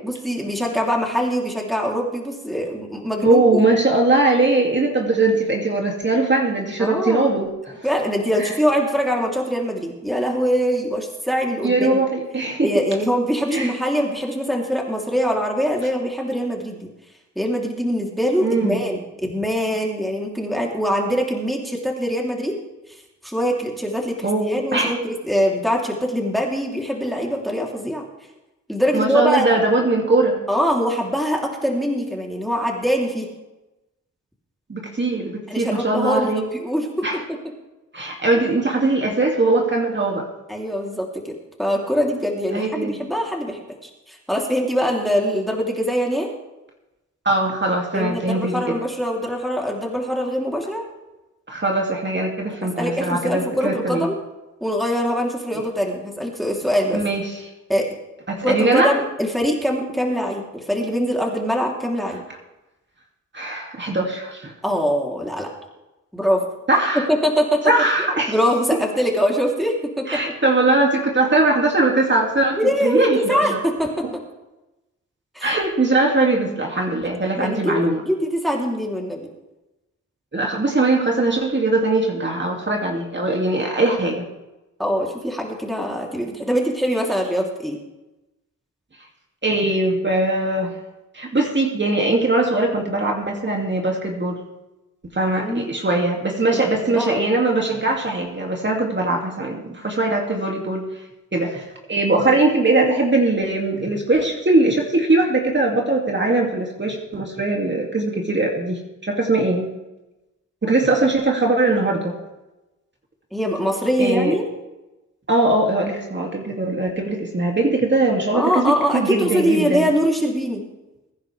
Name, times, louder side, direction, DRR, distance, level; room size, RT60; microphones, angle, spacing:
voice 1, 0.0-3.6 6.8-7.3 7.8-12.0 12.6-16.9 17.3-22.6 23.2-28.0 28.7-29.5 30.5-33.3 35.5-37.4 40.5-46.3 47.9-50.8 52.8-54.2 54.6-57.0 57.7-57.9 58.4-62.2 64.6-65.5 66.1-66.5 67.1-67.6 68.1-70.2 72.6-74.2 75.3-75.6 77.4-77.8 78.0-79.3 84.8-87.8 95.4-95.6 96.9-97.3 113.3-114.4 118.3-120.6, equal, ahead, -1 dB, 3.2 m, -23 dB
voice 2, 3.2-7.8 8.4-8.5 11.6-12.7 13.5-13.7 18.4-18.8 24.2-25.0 28.9-30.4 34.7-36.4 37.0-37.2 37.9-40.3 42.5-43.0 47.2-48.7 51.5-54.1 56.9-57.4 58.3-59.0 63.3-64.5 66.7-67.1 67.7-68.3 70.1-73.6 75.4-78.0 80.3-84.2 89.4-90.7 91.1-94.4 95.1-100.8 101.3-109.7 110.6-112.1 114.0-114.4 115.3-119.9, right 2 dB, 40° right, 0 dB, 2.5 m, -20 dB
22.0 x 10.5 x 3.4 m, 1.0 s
cardioid pair, 65°, 30 cm